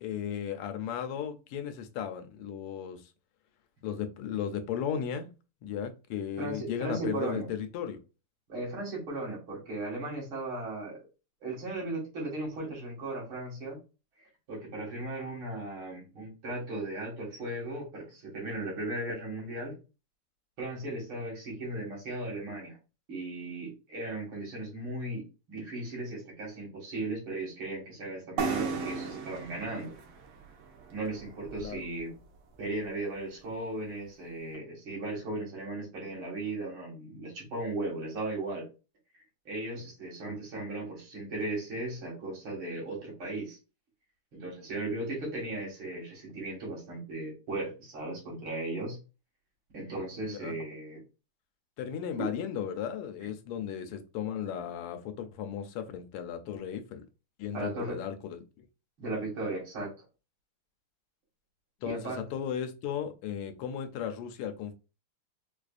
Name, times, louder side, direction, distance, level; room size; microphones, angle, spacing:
voice 1, 0.0-3.1 3.8-5.3 5.6-8.0 31.6-31.8 50.3-50.6 51.8-57.1 57.4-58.7 61.8-64.7, left 8 dB, 90° left, 1.6 m, -35 dB
voice 2, 6.4-7.5 8.5-11.0 11.4-13.8 14.2-19.8 20.6-22.8 23.1-29.9 30.9-32.1 32.6-38.7 39.5-43.6 44.3-49.0 49.7-51.0 52.2-52.3 57.5-58.0 59.0-60.0 61.8-62.2, right 2 dB, 65° right, 2.5 m, -36 dB
sound 1, 28.4-32.0, right 4 dB, 85° right, 1.7 m, -36 dB
4.8 x 2.4 x 2.4 m
omnidirectional pair, 2.4 m